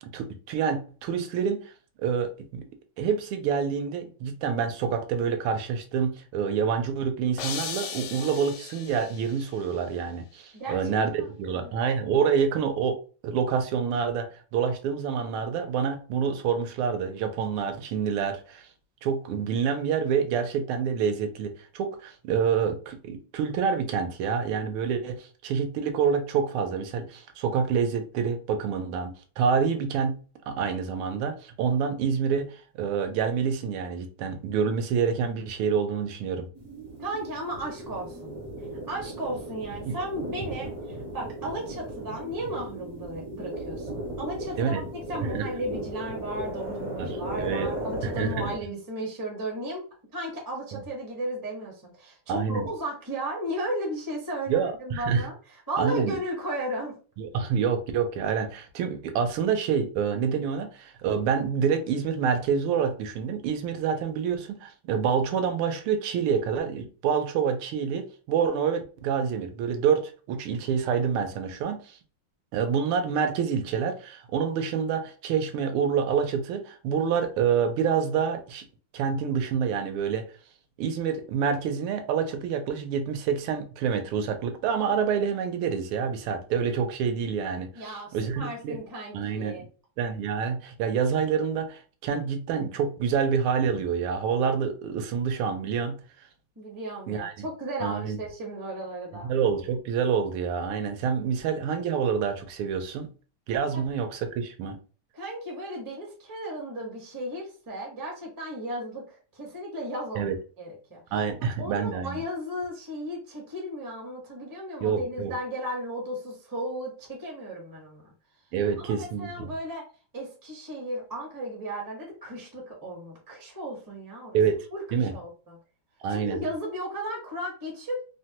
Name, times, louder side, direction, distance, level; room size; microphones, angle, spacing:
voice 1, 0.0-1.7 2.0-2.7 3.0-18.7 19.0-30.2 30.5-36.5 39.9-40.0 44.6-44.8 45.3-45.5 47.0-47.1 47.4-47.7 48.0-48.5 52.3-52.7 54.5-55.3 55.8-56.2 57.2-72.0 72.5-78.6 78.9-80.3 80.8-88.8 89.1-89.6 90.0-96.0 97.1-97.5 97.8-98.2 99.1-103.1 103.5-104.8 110.1-110.3 111.1-112.2 114.8-115.3 118.5-119.5 124.3-124.7 124.9-125.1 126.0-126.4, right 6 dB, 85° right, 1.4 m, -27 dB
sound 1, 7.4-9.5, left 8 dB, 75° left, 1.0 m, -37 dB
voice 2, 10.5-11.7 37.0-38.4 38.9-44.8 45.1-49.9 50.1-56.9 87.7-89.6 96.6-99.3 103.7-103.8 105.1-110.3 110.6-111.0 111.4-118.1 118.8-119.8 120.1-124.4 124.7-125.6 126.1-128.0, right 1 dB, 30° right, 0.4 m, -35 dB
sound 2, 36.6-48.6, right 1 dB, 60° right, 1.0 m, -36 dB
3.4 x 2.1 x 2.8 m
omnidirectional pair, 2.4 m